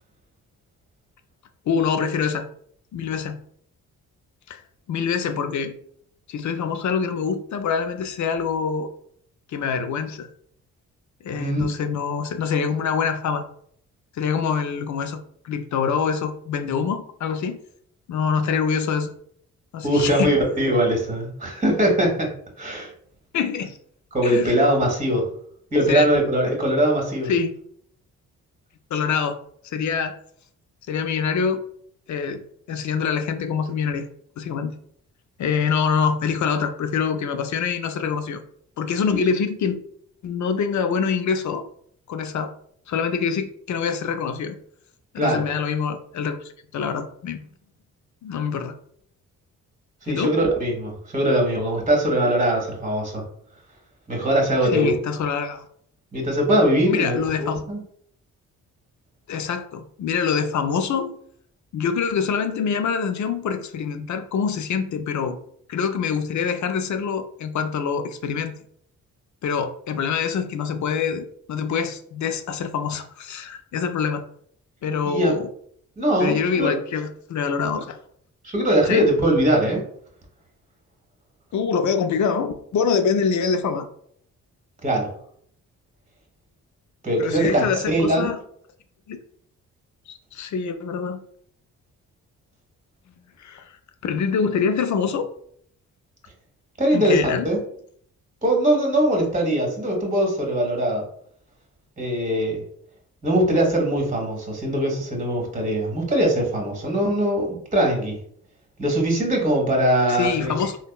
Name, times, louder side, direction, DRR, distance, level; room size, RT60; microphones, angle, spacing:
voice 1, 1.7-2.5 2.9-3.4 4.5-4.6 4.9-5.7 6.3-8.9 9.5-10.3 11.2-13.4 14.1-17.6 18.1-19.1 19.7-20.3 23.3-23.8 24.2-24.6 25.9-26.1 27.2-27.5 28.9-29.4 29.6-30.1 30.9-31.6 32.1-32.4 32.7-34.1 34.4-34.7 35.4-38.4 38.8-39.8 40.2-41.6 42.1-42.5 42.9-44.5 45.1-47.4 48.2-48.7 50.1-50.4 54.6-55.7 56.9-57.6 59.3-61.2 61.7-65.4 65.7-68.5 69.4-74.2 74.8-75.5 76.2-78.0 78.9-79.1 81.5-83.9 87.2-88.4 89.1-89.2 90.1-91.2 93.4-93.8 94.0-95.3 96.9-97.5 103.5-103.6 110.1-110.8, left 6 dB, 50° left, 8 dB, 0.5 m, -25 dB
voice 2, 19.8-22.3 22.6-22.9 24.1-25.3 25.7-27.3 39.1-39.2 45.2-45.4 50.1-53.2 54.1-54.9 56.1-57.8 75.0-75.3 76.0-76.7 77.7-77.8 78.5-79.8 84.8-85.1 87.0-88.3 96.8-97.6 98.4-101.0 102.0-102.6 103.2-108.2 108.8-110.5, right 1 dB, 20° right, 0 dB, 1.5 m, -21 dB
3.4 x 2.2 x 2.3 m, 0.63 s
hypercardioid pair, 45°, 39 cm